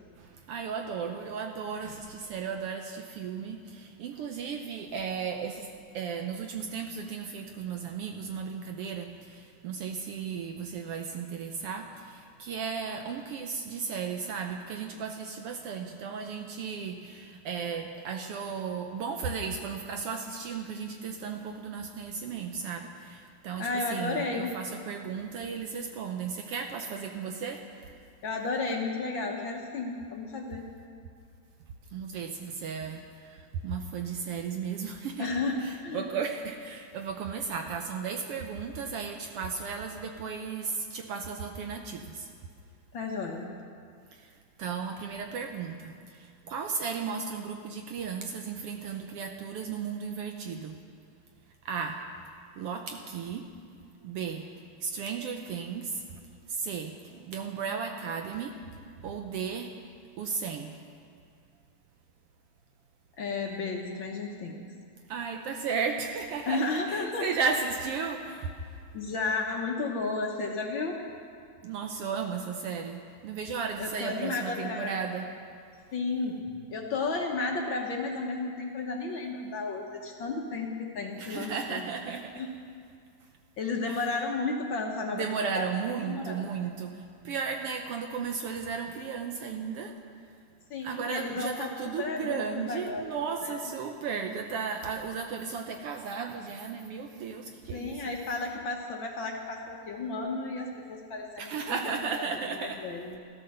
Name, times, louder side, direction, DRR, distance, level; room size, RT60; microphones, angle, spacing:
voice 1, 0.2-5.7 5.9-27.9 31.9-35.3 35.6-42.3 44.1-44.3 44.6-50.8 51.6-52.1 52.6-53.5 54.0-54.5 54.8-56.0 56.5-58.6 59.0-59.8 60.2-60.8 65.1-66.6 66.9-68.5 71.6-75.3 81.2-82.4 83.9-84.0 85.1-90.0 90.8-98.0 101.4-102.8, right 6 dB, 75° right, 4 dB, 1.4 m, -35 dB
voice 2, 23.6-24.6 28.2-30.7 35.2-36.1 42.9-43.5 63.2-64.6 66.4-67.3 68.9-71.0 73.8-75.0 75.9-76.4 76.7-81.8 82.4-82.5 83.6-85.7 86.0-86.5 90.7-93.0 93.4-93.7 97.7-103.2, left 3 dB, 60° left, 1 dB, 1.3 m, -33 dB
14.0 x 13.0 x 6.6 m, 2.3 s
omnidirectional pair, 3.3 m